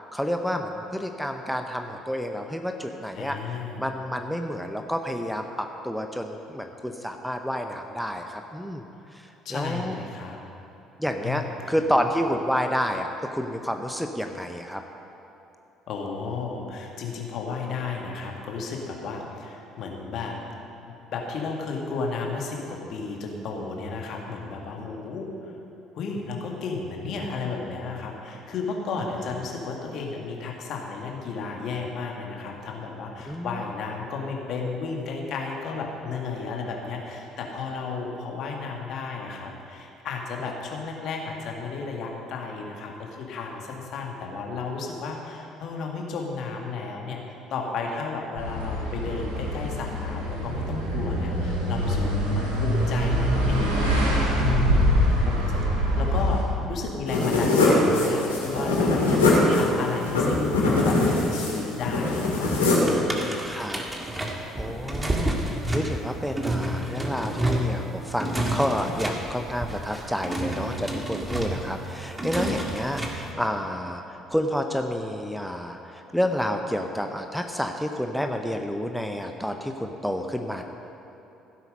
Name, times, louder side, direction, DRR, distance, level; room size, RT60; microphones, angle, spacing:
voice 1, 0.1-3.4 3.8-8.8 9.1-10.0 11.0-14.8 33.3-33.6 59.5-59.7 63.4-63.8 64.3-80.6, equal, ahead, 4 dB, 0.9 m, -29 dB
voice 2, 3.1-3.9 9.5-10.4 11.2-11.7 15.9-20.4 21.1-25.6 25.9-47.2 47.5-52.0 52.3-54.1 54.4-54.9 55.2-63.3, left 4 dB, 55° left, 0 dB, 1.9 m, -33 dB
sound 1, 48.3-56.4, equal, 85° right, 2.4 m, -24 dB
sound 2, 57.1-62.9, left 2 dB, 80° left, 2.4 m, -22 dB
sound 3, 62.9-73.3, right 1 dB, 15° right, 2.0 m, -30 dB
15.5 x 8.3 x 5.3 m, 2.9 s
figure-of-eight pair, 55°, 0 cm